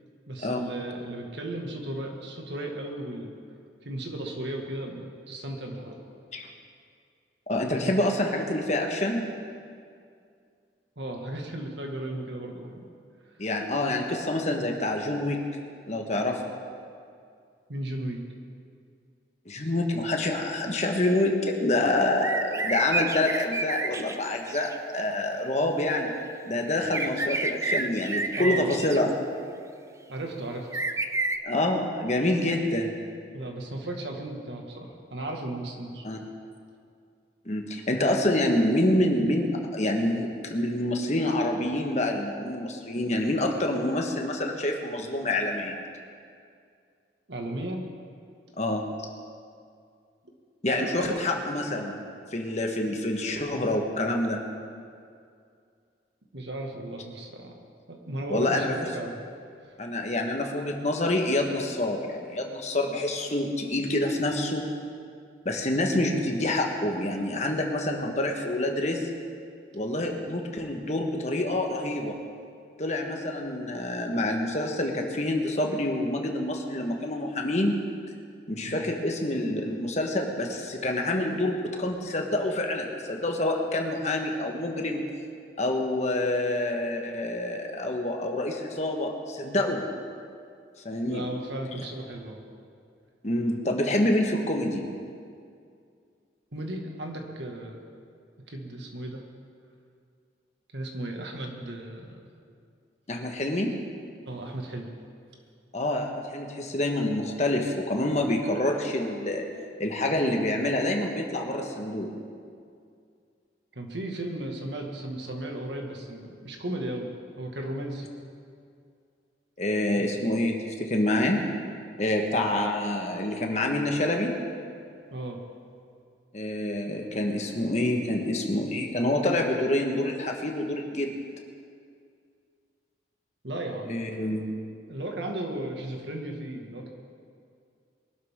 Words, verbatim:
بس اه. اللي, اللي بيتكلم صوته رايق، صوته رايق قوي، وفي موسيقى تصويريه وكده، بتستمتع بالحوار. اه انت بتحب اصلا الحاجات اللي فيها اكشن؟ اه الحاجات اللي فيها جرائم كده برضه بحب. يعني اه يعني قصه مثلا زي بتاع جون ويك لو تعرفه. مين جون ويك؟ جون ويك ما حدش حدش يعرف جون ويك ده. ده عمل ثلاث اجزاء ولا اربع اجزاء آه رعب يعني. ده دخل موسوعه الاكشن يعني بكل اه تفاصيلها. عرفته عرفته. اه جميل جدا. لا بس ما اتفرجتش على الفيلم بتاعه بصراحه، انا عارف الممثل نفسه. آه. مم. انت اصلا يعني مين من مين يعني من الممثلين العربيين بقى المصريين يعني مين اكتر ممثل مثلا شايفه مظلوم اعلاميا؟ عالميا. اه يعني مش واخد حقه مثلا في ال في ال في الشهرة والكلام ده. مش عارف والله، بس ما انا برضه والله مش انا فاكر بص، قوي. انا يعني انا في وجهة نظري اياد نصار. يعني اياد نصار بحسه تقيل كده في نفسه، بس الناس مش بتديه حقه. يعني عندك مثلا كان طالع في ولاد رزق، والله متقن الدور بطريقة رهيبة. طلع مثلا آه، مع المسلسل اللي كانت فيه هند صبري وماجد المصري لما كانوا محامين، مش فاكر اسم المسلسل، بس كان عامل دور بتكون تصدقه فعلا، تصدقه سواء كان محامي او مجرم او آه، او او رئيس عصابه، تصدقه. لا فاهمني؟ هو فعلا تمثيله حلو أوي. مم. طب بتحب مين في الكوميدي؟ كوميدي عندك آه، اكيد اسمه ايه ده، كان اسمه ايه، احمد اه. احمد حلمي. آه، احمد حلمي. اه احمد حلمي تحس دايما مختلف، وكمان ما بيكررش ال- الحاجه اللي بيعملها، دايما بيطلع بره الصندوق. كان في فيلم سمعت سم- سمعه قريب، بس م- مش كوميدي قوي، هو كان رومانسي. آه اسمه ايه تفتكر معاه؟ آه بتاع اللي كان معاه منة شلبي. اه آه، كان اسمه ايه كان اسمه ايه كان هو طالع بدورين، دور الحفيد ودور الجد. لا يا، آه، اللي هو كان عنده شيزوفرينيا فيه اللي هو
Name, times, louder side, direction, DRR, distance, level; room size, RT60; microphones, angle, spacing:
voice 1, 0.3-3.3 3.8-6.0 7.7-8.0 11.0-12.9 17.7-18.2 28.4-28.8 30.1-30.7 33.3-36.0 47.3-47.8 50.7-51.3 56.3-57.5 57.9-59.2 78.7-78.9 91.1-92.4 96.5-97.8 98.5-99.2 100.7-102.2 104.2-104.9 113.8-117.1 117.4-118.1 119.9-120.1 125.1-125.4 133.4-134.0 134.9-136.9, right 1 dB, 80° right, 1 dB, 1.9 m, -35 dB
voice 2, 7.5-9.3 13.4-15.4 15.9-16.4 19.4-26.1 26.5-29.1 31.4-32.9 36.0-36.2 37.4-45.8 48.6-48.8 50.6-52.0 52.3-54.4 58.3-58.9 59.8-64.7 65.4-69.1 69.7-72.2 72.8-77.8 78.5-85.0 85.6-89.8 90.8-91.3 93.2-94.9 103.1-103.7 105.7-109.4 109.8-112.1 119.6-121.5 122.0-124.3 126.3-131.2 133.9-134.5, left 1 dB, 40° left, 2 dB, 1.4 m, -27 dB
sound 1, 22.2-24.8 26.7-29.0 30.7-31.4, right 2 dB, 15° right, 0.5 m, -29 dB
23.0 x 12.0 x 3.7 m, 2.3 s
head